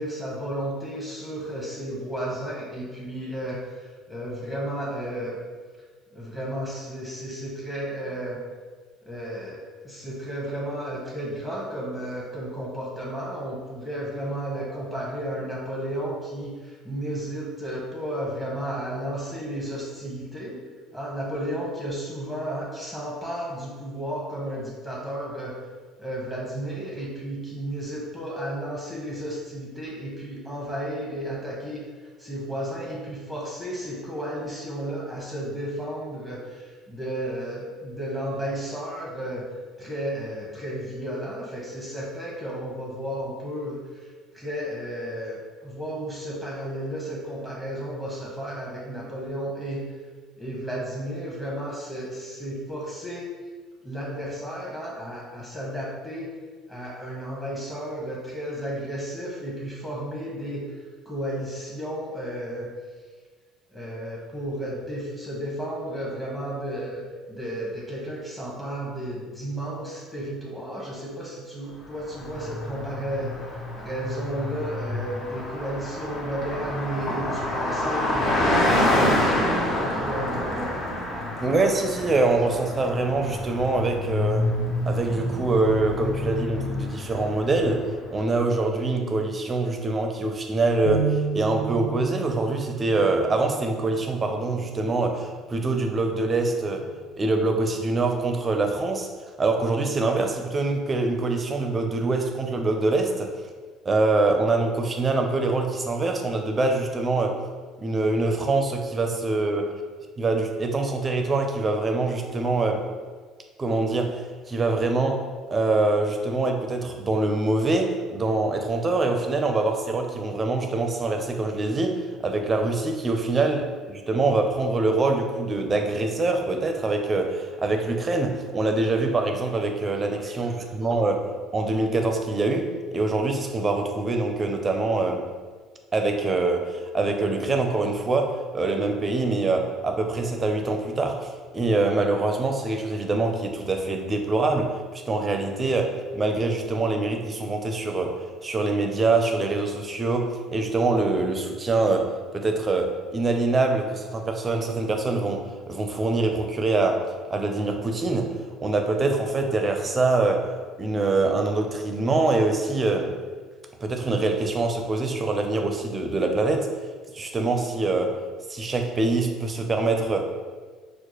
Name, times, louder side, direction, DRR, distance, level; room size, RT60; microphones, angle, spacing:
voice 1, 0.0-5.4 6.1-8.4 9.0-20.6 20.9-25.6 26.0-31.8 32.2-39.4 39.8-49.8 50.4-53.4 53.8-56.3 56.7-60.6 61.0-62.7 63.7-67.0 67.3-80.8 82.3-82.4 109.3-109.4 123.3-123.4 130.1-130.7, right 1 dB, 10° left, -5 dB, 1.0 m, -33 dB
Car passing by, 72.0-88.0, left 1 dB, 50° left, 0.8 m, -27 dB
voice 2, 81.4-84.5 84.9-87.8 88.1-96.9 97.2-99.1 99.4-103.3 103.9-107.4 107.8-109.7 110.2-112.9 113.6-114.2 114.5-131.3 131.5-135.3 135.9-141.3 141.5-144.8 145.1-158.3 158.6-160.5 160.8-163.1 163.8-166.7 167.1-168.2 168.5-170.3, right 3 dB, 30° right, 4 dB, 0.5 m, -24 dB
sound 1, 90.9-94.4, right 5 dB, 70° left, 0.4 m, -31 dB
4.5 x 2.1 x 3.0 m, 1.5 s
supercardioid pair, 75°, 0 cm